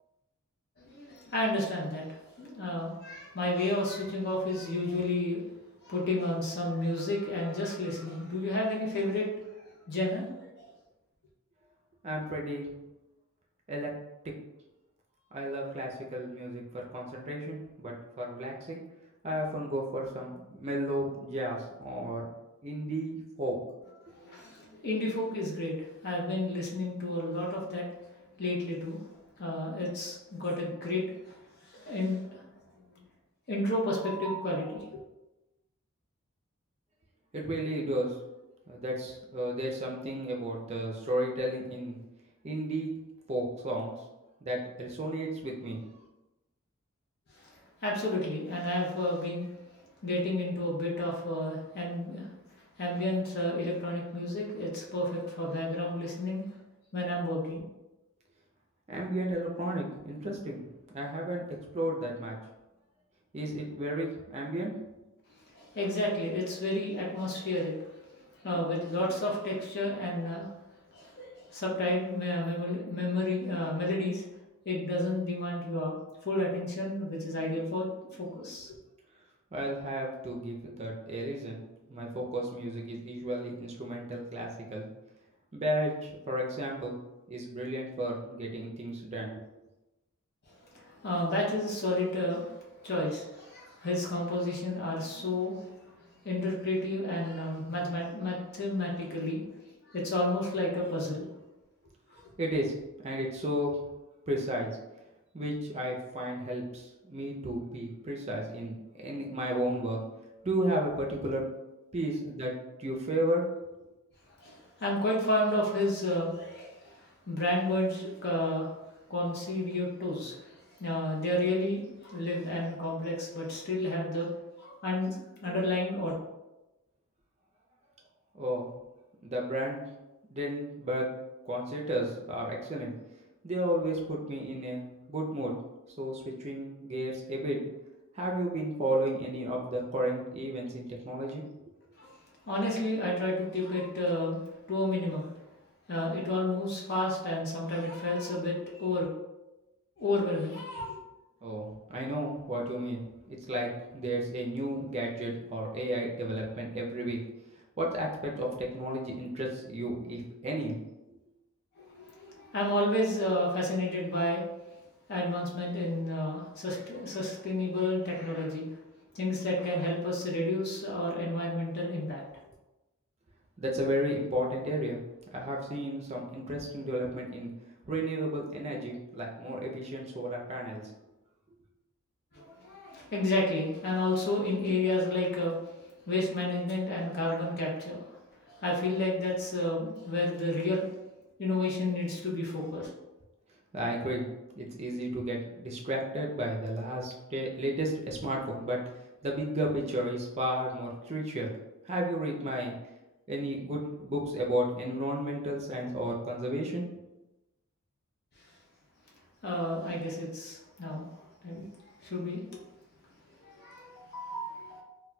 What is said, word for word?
I understand that. Uh, my way of switching off is usually putting on some music and just listening. Do you have any favorite genre? I'm pretty eclectic. I love classical music for concentration, but for relaxing, I often go for some mellow jazz or indie folk. Indie folk is great. I've been listening to a lot of that lately too. Uh, it's got a great in, intro perspective quality. It really does. Uh, That's uh, There's something about the storytelling in indie folk songs that resonates with me. Absolutely, and I've uh, been getting into a bit of uh, am- ambient uh, electronic music. It's perfect for background listening when I'm working. Ambient electronic, interesting. I haven't explored that much. Is it very ambient? Exactly, it's very atmospheric uh, with lots of texture and uh, subtitled me- memory, memory uh, melodies. It doesn't demand your full attention, which is ideal for focus. I'll have to give that a listen. My focus music is usually instrumental classical. Bach, for example, is brilliant for getting things done. Uh, Bach is a solid uh, choice. His compositions are so interpretive and um, mathemat- mathematically, it's almost like a puzzle. It is, and it's so precise, which I find helps me to be precise in, in my own work. Do you have a particular piece that you favor? I'm quite fond of his uh, Brandbird's uh, concertos. Uh, they are really lived and complex, but still have the un- underlying or Oh, the Brandenburg concertos are excellent. They always put me in a good mood. So, switching gears a bit, have you been following any of the current events in technology? honestly, I try to keep it uh, to a minimum. Uh, it all moves fast, and sometimes it feels a bit over overwhelming. Oh, I know what you mean. It's like there's a new gadget or A I development every week. What aspect of technology interests you, if any? I'm always uh, fascinated by advancement in uh, sust- sustainable technology, things that can help us reduce our environmental impact. That's a very important area. I have seen some interesting development in renewable energy, like more efficient solar panels. Exactly, and also in areas like uh, waste management and carbon capture. I feel like that's uh, where the real innovation needs to be focused. I agree. It's easy to get distracted by the last latest smartphone, but the bigger picture is far more crucial. Have you read my any good books about environmental science or conservation? Uh, I guess it's now. Time. Should we?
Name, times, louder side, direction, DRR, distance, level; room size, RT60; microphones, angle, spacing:
voice 1, 0.8-5.4 5.8-9.3 9.9-10.7 24.1-27.8 28.4-29.0 29.4-31.4 31.7-32.5 33.5-34.9 47.4-47.5 47.8-49.5 50.0-52.3 52.8-56.4 56.9-57.6 65.5-67.9 68.4-70.5 70.9-74.2 74.7-76.0 76.2-77.9 78.2-78.8 90.7-92.6 92.8-95.7 96.2-99.4 99.9-101.3 102.1-102.2 114.4-117.0 117.3-118.7 119.1-124.3 124.6-126.1 142.0-142.1 142.5-145.3 145.9-149.1 150.0-150.9 161.8-164.4 165.1-168.7 169.1-172.2 182.3-185.6 186.1-188.2 188.5-190.9 191.4-192.9 209.4-211.1 211.4-211.7 212.0-212.6 213.4-214.8, left 1 dB, 50° left, -2 dB, 0.6 m, -31 dB
voice 2, 12.0-12.7 13.7-13.9 15.3-18.8 19.2-22.3 22.6-23.6 37.3-38.2 38.7-42.0 42.4-42.9 43.3-43.9 44.4-45.8 58.9-60.6 60.9-61.4 61.7-62.4 63.3-64.7 79.5-81.6 81.9-84.9 85.5-86.9 87.3-89.3 102.4-102.7 103.0-103.7 104.3-104.7 105.3-110.0 110.4-111.4 111.9-112.5 112.8-113.4 128.3-128.7 129.2-129.8 130.3-131.1 131.4-132.9 133.4-135.6 136.0-137.6 138.2-141.4 151.4-153.0 153.3-157.2 157.8-160.8 173.6-175.0 175.3-177.5 177.8-180.8 193.7-194.2 194.6-198.8 199.2-201.5 201.8-202.7 203.3-206.9, right 1 dB, 30° right, 0 dB, 0.5 m, -33 dB
4.0 x 2.2 x 2.2 m, 1.0 s
head